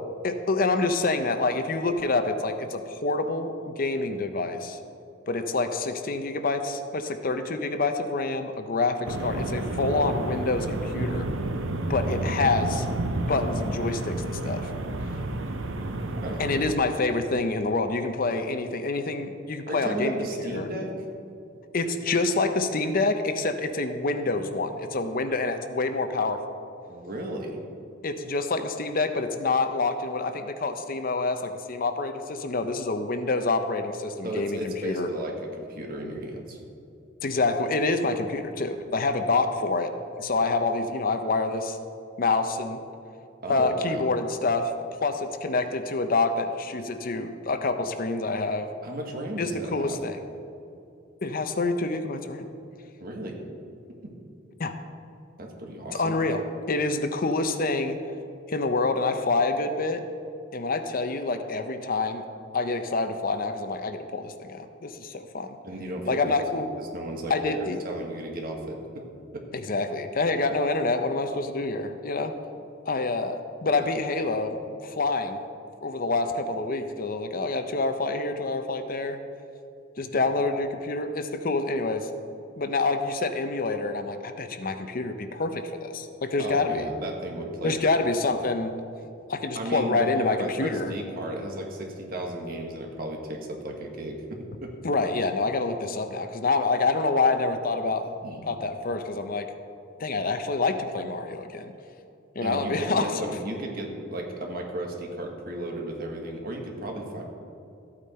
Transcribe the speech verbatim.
it, and I'm just saying that, like, if you look it up, it's like, it's a portable gaming device, but it's like sixteen gigabytes, it's like thirty-two gigabytes of RAM, a graphics card. It's a full-on Windows computer, but it has buttons and joysticks and stuff. And it is my favorite thing in the world. You can play anything, anything you can play on a gaming computer. It's just like the Steam Deck, except it's a Windows one. It's a window, and it's way more powerful. Really? It's just like the Steam Deck, but it's not locked in. What I think they call it Steam O S, like the Steam operating system. No, this is a Windows operating system so gaming it's, it's computer. It's basically like a computer in your hands. It's exactly. It is my computer too. I have a dock for it, so I have all these. You know, I have wireless mouse and uh, oh, keyboard wow. and stuff. Plus, it's connected to a dock that shoots it to a couple screens I have. How much RAM? It's the coolest have? thing. It has thirty-two gigabytes of RAM. Really? Yeah. That's pretty awesome. It's unreal. It is the coolest thing in the world, and I fly a good bit. And when I tell you, like, every time I get excited to fly now, because I'm like, I get to pull this thing out. This is so fun. And you don't like I'm not. No one's like, I did it, telling you to get off it. Exactly. Hey, I got no internet. What am I supposed to do here? You know. I. uh But I beat Halo flying over the last couple of weeks because I was like, oh, I got a two-hour flight here, two-hour flight there. Just download it on your computer. It's the coolest. Anyways, but now, like you said, emulator, and I'm like, I bet you my computer would be perfect for this. Like, there's oh, got to be. That thing would play. There's got to be something I can just I plug mean, right into my computer. My S D card has like sixty thousand games, and it probably takes up like a gig. Right, yeah. No, I got to look this up now because now, like, I don't know why I never thought about, about that first because I'm like, dang, I'd actually like to play Mario again. You know, you, could awesome. get, you could get like a micro S D card preloaded with everything, or you could probably find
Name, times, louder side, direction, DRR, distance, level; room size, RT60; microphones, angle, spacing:
voice 1, 0.2-4.8 5.3-11.3 11.9-12.9 13.3-14.7 16.4-20.7 21.7-26.6 28.0-35.1 37.2-39.9 40.2-41.8 42.2-42.8 43.5-48.7 49.4-50.2 51.2-52.5 54.6-54.7 55.9-56.4 56.7-58.0 58.5-60.0 60.5-62.2 62.5-65.6 66.1-66.7 67.3-67.8 69.5-72.3 72.9-75.4 75.8-79.2 80.0-82.1 82.6-86.9 87.6-88.7 89.3-90.9 94.8-98.0 98.5-99.5 100.0-101.7 102.4-103.4, left 3 dB, 50° left, 8 dB, 0.7 m, -27 dB
sound 1, 9.1-16.7, right 2 dB, 85° right, 0.8 m, -30 dB
voice 2, 19.7-20.9 26.9-27.6 34.2-36.6 43.4-44.1 48.8-50.0 53.0-53.4 53.9-54.1 55.4-56.1 65.6-69.0 69.3-69.4 73.7-73.9 80.1-80.2 86.4-87.8 89.5-94.8 98.0-98.4 102.4-107.2, right 1 dB, 50° right, 1 dB, 1.6 m, -34 dB
13.5 x 8.8 x 4.3 m, 2.6 s
head